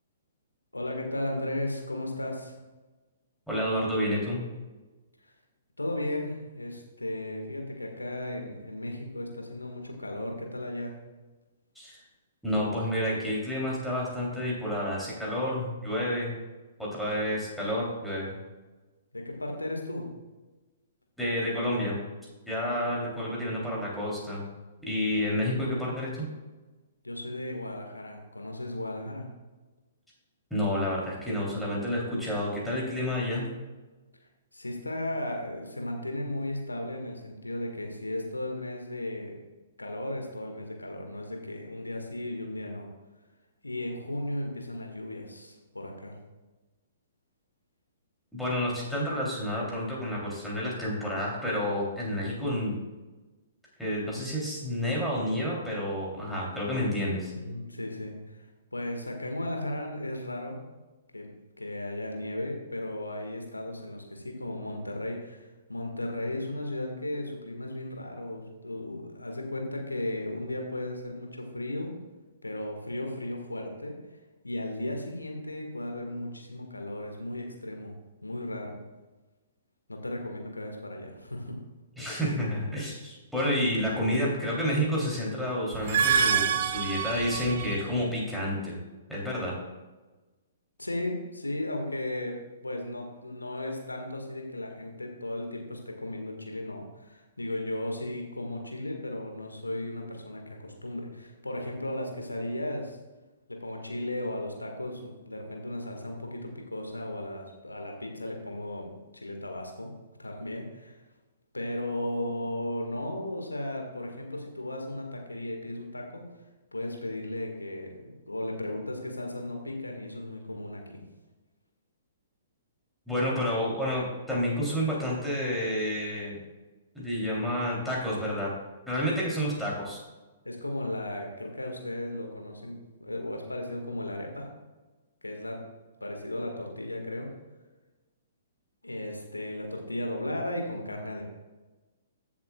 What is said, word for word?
Hola, ¿qué tal Andrés? ¿Cómo estás? Hola Eduardo, ¿viene tú? ¿Todo bien? Este, fíjate que acá en, en México está haciendo mucho calor. ¿Qué tal allá? No, pues mira, aquí el clima está bastante bipolar, hace calor, llueve, otra vez calor, llueve. ¿De qué parte eres tú? De, de Colombia, ya el Colombia tirando para la costa. ¿Y en México de qué parte eres tú? Yo soy de Guadalajara. ¿Conoces Guadalajara? No, la verdad es que no, solamente lo he escuchado. ¿Qué tal el clima allá? Sí está, se mantiene muy estable en el sentido de que si es todo el mes de calor, es todo el mes de calor. No es de que un día sí y un día no. Y en junio empiezan las lluvias por acá. Bueno, no estoy tan relacionado pronto con la cuestión de las temporadas, pero en México, mm, eh, no sé si es neva o nieva, pero ajá, creo que me entiendes. Ujú, sí, sí. Pues acá en Guadalajara es raro que, que haya nieve, pero hay estados en los que sí, como Monterrey. Monterrey es una ciudad que su clima es bien raro. Tú haz de cuenta que un día puede hacer mucho frío, pero frío, frío fuerte, y al día siguiente puede haber muchísimo calor. Es muy extremo, muy raro. No te recomiendo que vayas para allá. Bueno, y la comida, creo que México se centra usualmente su, su dieta, dicen que es como picante, es verdad. Sí, sí, aunque pues no, no es tanto así de que la gente todo el tiempo esté comiendo chile, no. Digo, yo sí como chile, pero no soy una persona que acostumbre. Por ejemplo, a las quesadillas le pongo chile o a los tacos de repente una salsa un poquito picosa o a las, a la pizza le pongo chile tabasco también. Pero no, o sea, por ejemplo, si tú vas a una taquería y pides un taco, puedes pedirle que, o le preguntas qué salsas no pican y eso es muy común aquí. Bueno, pero bueno, también consumen bastante, le llaman tacos, ¿verdad? Realmente, ¿qué son los tacos? Es como la, creo que ustedes lo conocen, eh, o es parecido como la arepa, que es la, parecido a la tortilla, creo. Este, la tortilla doblada y con carne adentro.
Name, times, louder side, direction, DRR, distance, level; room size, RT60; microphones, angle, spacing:
voice 1, 0.7-2.6 5.2-5.3 5.8-10.9 19.1-20.1 27.0-29.3 34.5-39.4 39.8-42.9 43.6-46.2 57.3-58.5 58.7-60.6 61.1-61.3 61.6-71.9 72.4-73.9 74.4-77.9 78.2-78.8 79.9-81.6 90.8-103.0 103.5-109.9 110.2-111.0 111.5-116.2 116.7-121.0 123.2-123.5 129.3-129.4 130.5-134.5 135.2-135.6 136.0-137.3 138.8-141.2, left 1 dB, 80° left, 2 dB, 1.8 m, -35 dB
voice 2, 3.5-4.4 11.7-12.0 12.4-16.4 16.8-18.4 21.2-22.0 22.5-24.4 24.8-26.3 30.5-33.5 48.3-52.7 53.8-57.3 82.0-88.8 89.1-89.5 123.1-126.4 126.9-128.5 128.9-130.0, equal, ahead, -5 dB, 3.3 m, -29 dB
sound 1, 85.7-88.0, right 7 dB, 45° right, 0.6 m, -27 dB
15.0 x 7.3 x 2.4 m, 1.2 s
figure-of-eight pair, 115°, 0 cm